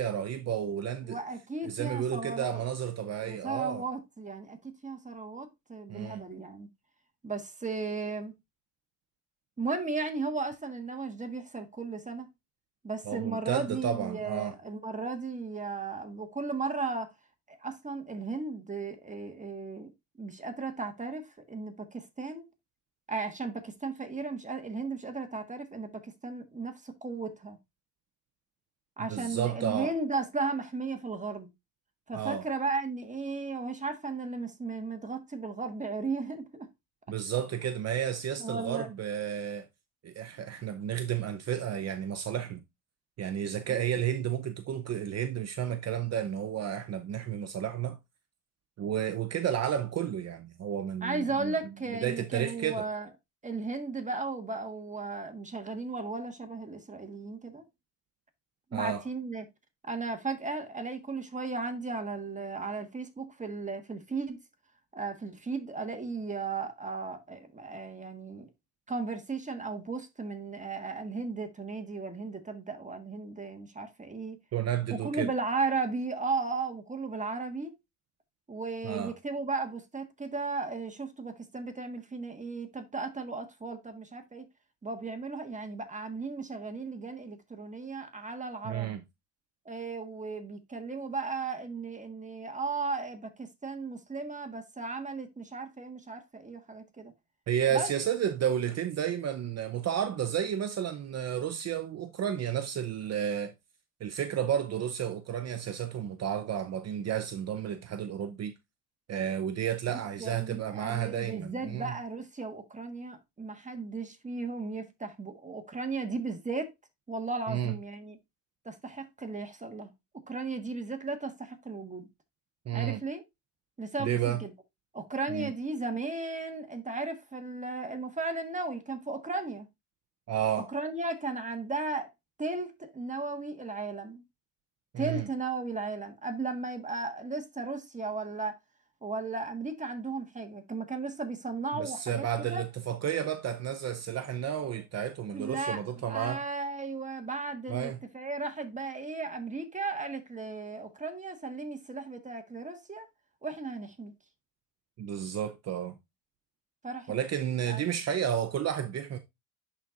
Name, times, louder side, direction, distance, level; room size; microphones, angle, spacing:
voice 1, 0.0-1.2 1.7-3.8 5.9-6.2 13.1-14.6 29.0-29.9 32.1-32.5 37.1-39.7 40.0-42.6 43.2-48.0 48.8-51.5 52.0-52.8 58.7-59.0 74.5-75.3 78.8-79.1 88.6-89.0 97.5-103.5 104.0-108.5 109.1-111.9 117.5-117.7 122.7-123.0 124.0-124.4 125.3-125.5 130.3-130.7 134.9-135.3 141.7-146.4 147.7-148.0 155.0-156.0 157.1-159.2, right 9 dB, 45° right, 0.7 m, -32 dB
voice 2, 1.0-2.6 3.2-6.7 7.2-8.3 9.6-12.3 12.8-17.1 17.5-19.9 20.2-22.4 23.1-27.6 29.0-31.5 32.1-36.7 38.4-38.9 51.0-53.1 53.4-57.6 58.7-59.4 59.8-64.4 64.9-68.5 68.9-74.4 74.9-77.7 78.5-84.4 84.8-89.0 89.6-97.1 97.7-97.9 109.9-116.7 117.1-118.2 118.6-119.9 120.3-122.1 122.7-123.2 123.8-124.5 124.9-129.7 130.6-132.1 132.4-134.2 135.0-138.6 139.0-142.6 145.3-145.8 146.1-153.0 153.4-154.1 156.8-157.1 157.7-157.8, right 3 dB, 20° right, 1.4 m, -35 dB
11.0 x 4.3 x 2.5 m
cardioid pair, 90°, 37 cm